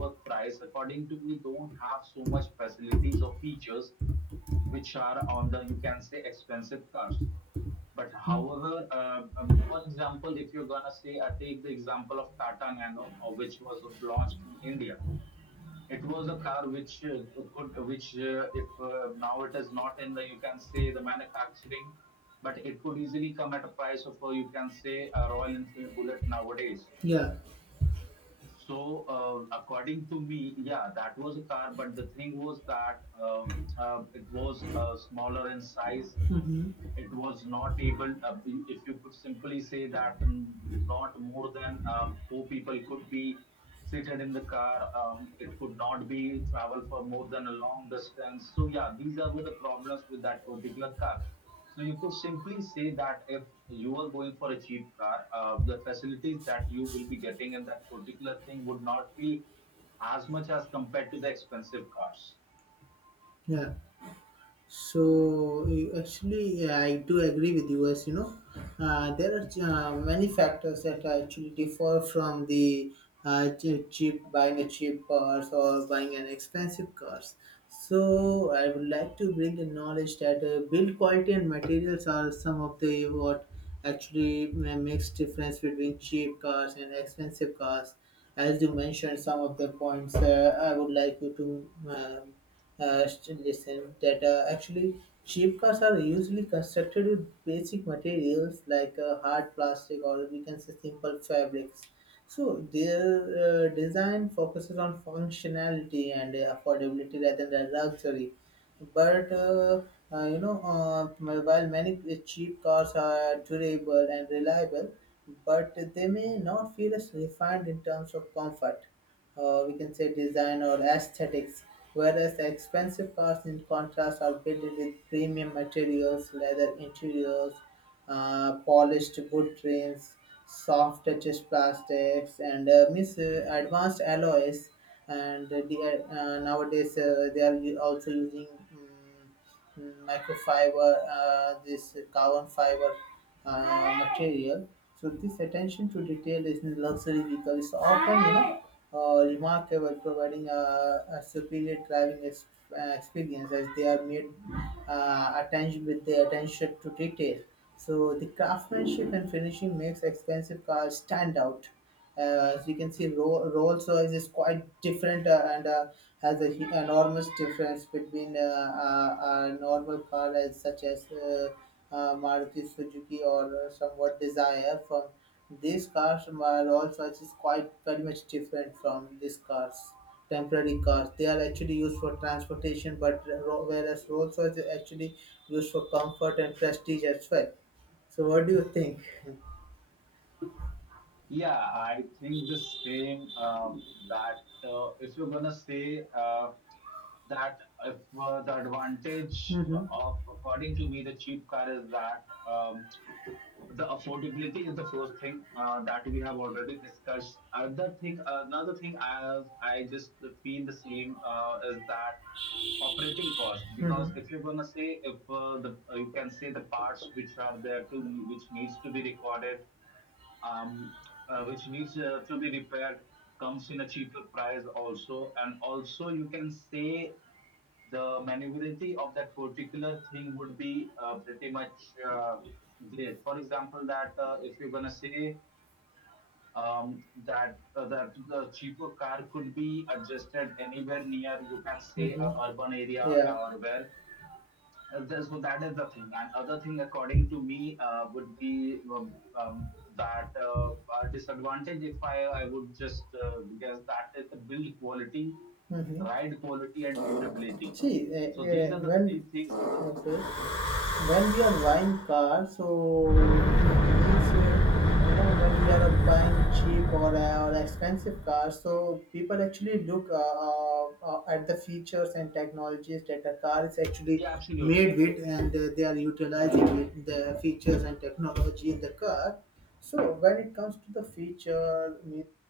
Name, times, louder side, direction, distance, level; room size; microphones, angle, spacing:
voice 1, 0.0-3.9 4.7-7.2 7.9-15.0 15.9-21.9 22.4-26.8 28.6-36.1 37.0-43.3 43.9-51.2 51.8-53.4 53.7-59.4 60.0-62.3 191.3-194.3 194.6-196.5 197.3-202.2 202.4-202.8 203.7-212.2 212.8-219.6 220.4-220.9 221.3-223.0 223.4-227.1 227.9-232.4 232.8-235.3 236.5-243.9 244.9-255.3 256.0-257.7 258.4-259.8 274.2-274.9, right 2 dB, 90° right, 0.8 m, -36 dB
voice 2, 16.0-16.5 20.8-20.9 27.0-27.3 33.5-33.6 34.6-34.8 36.2-36.7 37.8-38.0 40.7-40.8 41.8-41.9 52.0-52.3 63.5-63.7 64.0-64.1 64.7-72.9 73.2-77.2 77.9-83.4 83.8-87.9 88.4-92.2 92.8-95.0 95.3-101.7 102.4-108.3 109.0-109.8 110.1-114.9 115.5-118.0 118.4-118.8 119.4-121.5 122.0-127.5 128.1-130.0 130.7-134.6 135.1-138.5 139.8-143.1 143.5-144.6 145.0-148.6 148.9-152.3 152.7-157.4 157.9-161.6 162.2-165.9 166.2-171.5 171.9-175.1 175.6-177.1 177.4-179.7 180.3-185.1 185.5-187.5 188.2-189.3 192.3-193.4 196.9-197.0 199.5-199.9 202.5-202.6 203.2-203.4 204.8-205.0 212.4-214.2 218.5-218.8 221.5-221.6 242.0-242.3 243.0-243.4 247.1-247.2 250.6-250.7 255.7-256.1 257.8-259.2 259.8-260.2 261.0-264.7 265.0-274.2 274.6-279.3 279.9-282.2, right 3 dB, 25° right, 0.3 m, -29 dB
Trichosurus vulpecula Grunts, 256.9-257.9 259.5-260.5, right 1 dB, 60° right, 1.0 m, -34 dB
Breathing / Wind, 260.1-262.0 262.9-268.3, equal, 25° left, 0.7 m, -25 dB
2.5 x 2.1 x 3.4 m
head